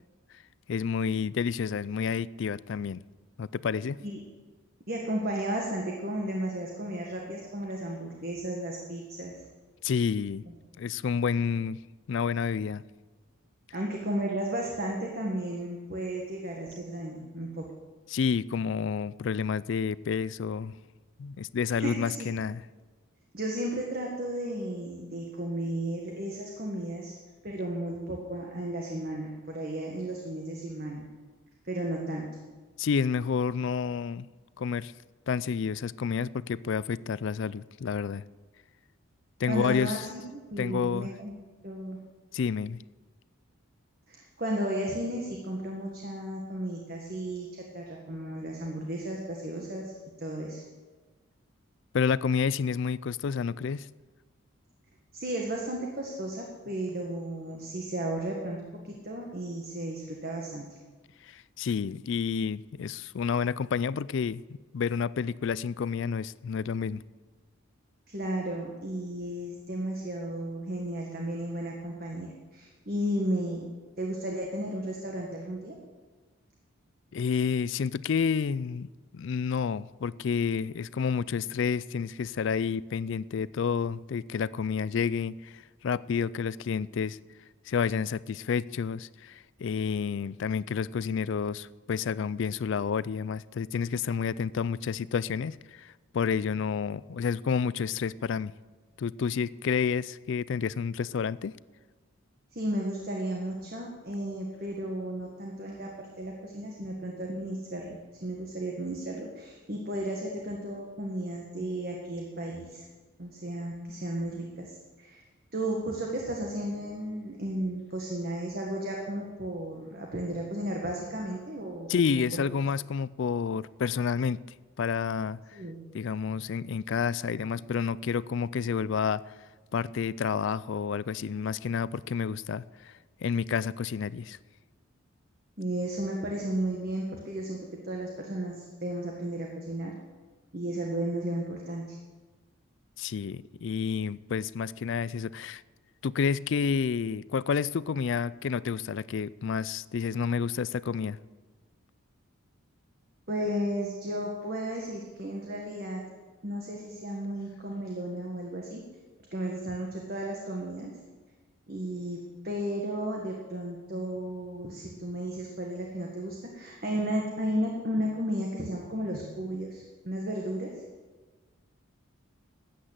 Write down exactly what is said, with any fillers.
Es muy deliciosa, es muy adictiva también, ¿no te parece? Y acompaña bastante con demasiadas comidas rápidas como las hamburguesas, las pizzas. Sí, es un buen, una buena bebida. Aunque comerlas bastante también puede llegar a hacer daño un poco. Sí, como problemas de peso, es de salud más que Sí. nada. Yo siempre trato de, de comer esas comidas, pero muy poco a- en la semana, por ahí en los fines de semana, pero no tanto. Sí, es mejor no comer tan seguido esas comidas porque puede afectar la salud, la verdad. Tengo Cuando no varios, así, mm, tengo, me compro, sí, me, cuando voy a cine sí compro mucha comidita así, chatarra, como las hamburguesas, gaseosas y todo eso. pero la comida de cine es muy costosa, ¿no crees? Sí, es bastante costosa, pero si se ahorra de pronto un poquito y se disfruta bastante. Sí, y es una buena compañía porque ver una película sin comida no es, no es lo mismo. Claro, y es demasiado genial también en buena compañía. Y dime, ¿te gustaría tener un restaurante algún día? Eh, siento que no, porque es como mucho estrés, tienes que estar ahí pendiente de todo, de que la comida llegue rápido, que los clientes se vayan satisfechos, eh, también que los cocineros pues hagan bien su labor y demás. Entonces tienes que estar muy atento a muchas situaciones, por ello no, o sea, es como mucho estrés para mí. ¿Tú, tú sí crees que tendrías un restaurante? Sí, me gustaría mucho, eh, pero no tanto en la parte de la cocina, sino de pronto administrarlo. Sí, me gustaría administrarlo y poder hacer de pronto comidas de aquí del país, o sea, que sean muy ricas. ¿Tu curso que estás haciendo en, en cocina es algo ya como por aprender a cocinar básicamente o Sí, como es por algo más gusto? como por personalmente, para, Sí. digamos, en, en casa y demás, pero no quiero como que se vuelva parte de trabajo o algo así, más que nada porque me gusta en mi casa cocinar y eso. Y eso me parece muy bien porque yo siento que todas las personas debemos aprender a cocinar y es algo demasiado importante. Sí, y pues más que nada es eso. ¿Tú crees que, cuál, cuál es tu comida que no te gusta, la que más dices no me gusta esta comida? Pues yo puedo decir que en realidad no sé si sea muy comelona o algo así, porque me gustan mucho todas las comidas. Y, pero de pronto, si tú me dices cuál es la que no te gusta, hay una, hay una, una comida que se llama como los cubios, unas verduras.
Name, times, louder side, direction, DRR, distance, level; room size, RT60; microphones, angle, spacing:
voice 1, 0.7-3.0 3.4-4.0 9.8-10.4 10.8-11.8 12.1-12.8 18.1-20.8 21.2-22.6 32.8-34.3 34.6-34.9 35.3-38.2 39.4-40.1 40.6-41.1 42.3-42.8 51.9-53.9 61.2-64.4 64.7-67.0 77.1-78.9 79.1-87.2 87.7-98.5 99.0-101.5 121.9-124.4 124.8-125.6 125.9-129.4 129.7-134.4 143.0-145.6 146.0-151.2, left 6 dB, 55° left, 20 dB, 0.3 m, -30 dB
voice 2, 4.9-9.5 13.7-17.6 21.7-22.3 23.3-27.1 27.4-31.1 31.6-32.2 39.5-41.3 41.6-42.0 44.1-50.6 55.1-60.7 68.1-73.7 74.0-75.8 102.5-112.8 113.2-115.2 115.5-122.5 125.5-125.8 135.6-137.6 137.8-139.9 140.5-141.8 153.3-156.0 156.4-158.8 159.3-160.9 161.7-162.2 162.4-170.8, right 1 dB, 45° right, 0 dB, 1.6 m, -34 dB
13.5 x 8.8 x 8.0 m, 1.3 s
head